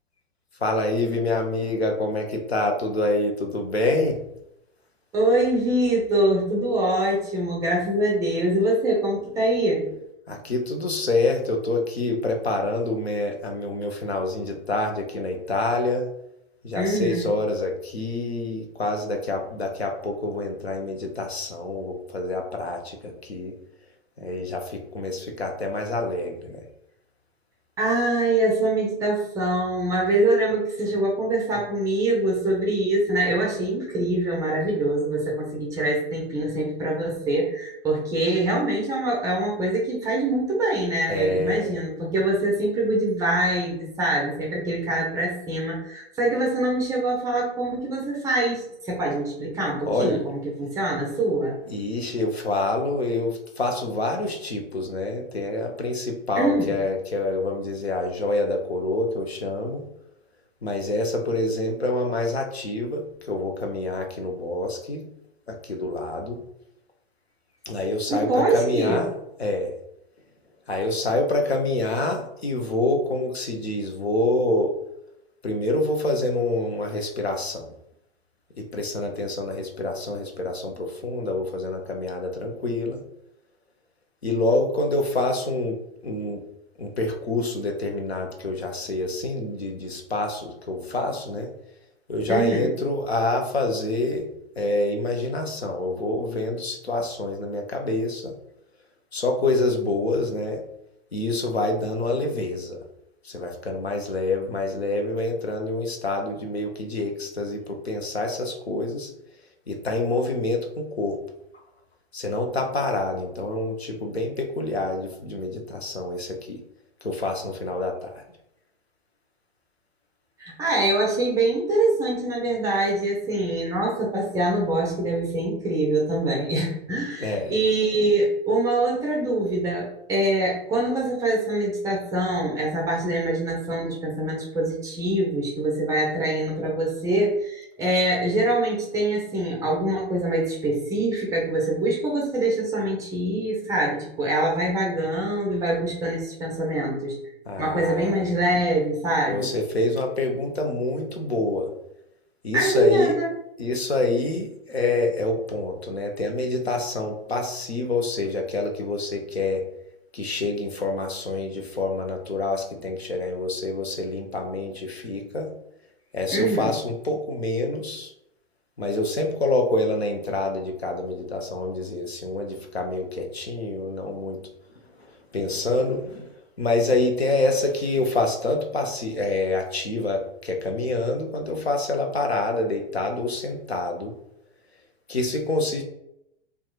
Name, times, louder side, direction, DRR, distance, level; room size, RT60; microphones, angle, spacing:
voice 1, 0.6-4.2 10.3-16.1 16.6-23.5 24.2-26.6 41.1-41.7 49.8-50.2 51.7-59.8 60.6-65.0 65.5-66.4 67.7-69.1 69.4-69.7 70.7-74.8 75.4-77.7 78.6-83.0 84.2-85.8 86.0-86.4 86.8-91.5 92.1-94.3 94.6-98.3 99.1-100.6 101.1-102.8 103.2-109.1 109.7-111.2 112.1-116.6 117.0-118.2 127.2-127.5 147.5-148.2 149.3-151.7 152.4-153.1 153.6-159.6 160.1-165.5 166.1-168.1 168.8-174.4 175.3-176.3 176.6-184.1 185.1-185.8, left 2 dB, 90° left, 3 dB, 0.6 m, -27 dB
voice 2, 5.1-9.8 16.7-17.3 27.8-51.5 56.4-56.7 68.1-69.0 92.3-92.7 120.4-147.2 147.6-149.5 152.5-153.3 166.3-166.8, right 1 dB, 10° right, -2 dB, 0.5 m, -24 dB
2.7 x 2.3 x 2.2 m, 0.80 s
figure-of-eight pair, 105°, 31 cm